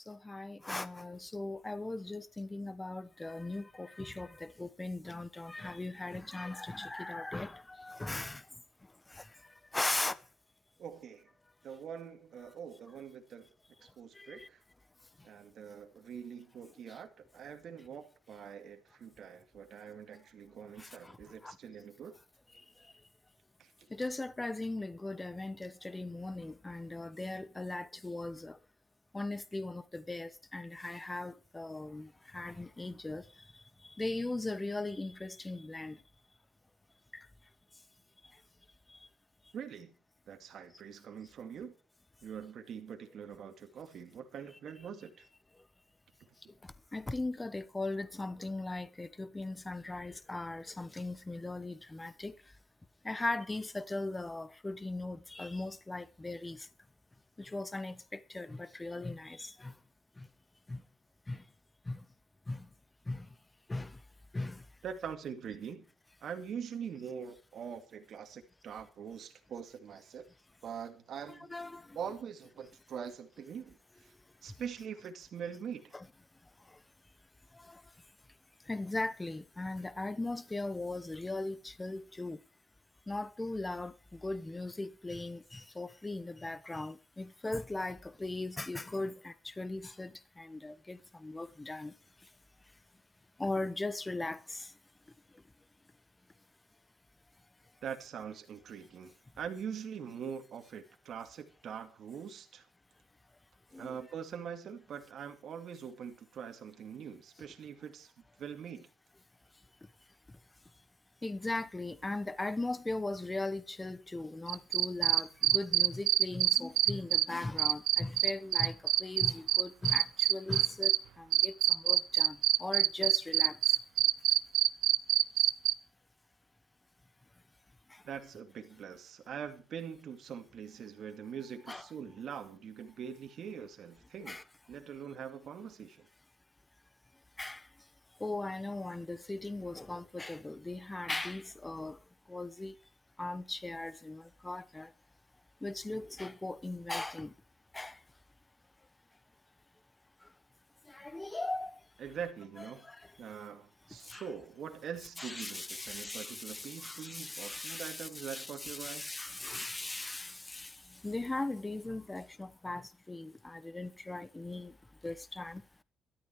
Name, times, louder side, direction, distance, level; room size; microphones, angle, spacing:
voice 1, 0.1-8.4 9.1-9.2 9.7-10.1 14.2-14.5 20.8-20.9 21.4-21.5 23.9-28.6 29.1-33.2 34.0-36.0 37.1-37.2 46.9-52.3 53.0-56.6 57.4-59.7 60.7-60.8 61.3-61.4 61.9-62.0 62.5-62.6 63.1-63.2 63.7-63.9 64.3-64.6 71.3-71.8 75.9-76.1 77.7-77.8 78.7-82.4 83.1-83.9 84.2-91.9 93.4-94.7 103.7-104.0 111.2-123.5 131.7-131.8 134.2-134.4 137.4-137.6 138.2-142.0 142.3-142.7 143.2-144.9 145.6-147.3 147.7-148.0 150.9-151.7 152.6-153.0 154.1-154.3 155.2-160.7 161.0-164.7 165.0-165.6, left 2 dB, 15° left, 1.0 m, -39 dB
voice 2, 10.8-11.3 11.6-13.5 13.8-14.6 15.2-22.1 23.6-23.9 39.5-39.9 40.3-41.7 42.2-45.2 64.8-65.9 66.2-70.3 70.6-71.5 71.9-74.1 74.4-76.0 97.8-102.7 103.8-108.1 108.4-108.9 128.0-134.4 134.7-136.1 152.0-152.9 153.2-159.1, right 7 dB, 65° right, 2.4 m, -44 dB
sound 1, 114.5-117.2 117.6-121.0 121.3-125.7, right 14 dB, 90° right, 0.7 m, -25 dB
13.5 x 13.0 x 4.7 m
cardioid pair, 90°, 0 cm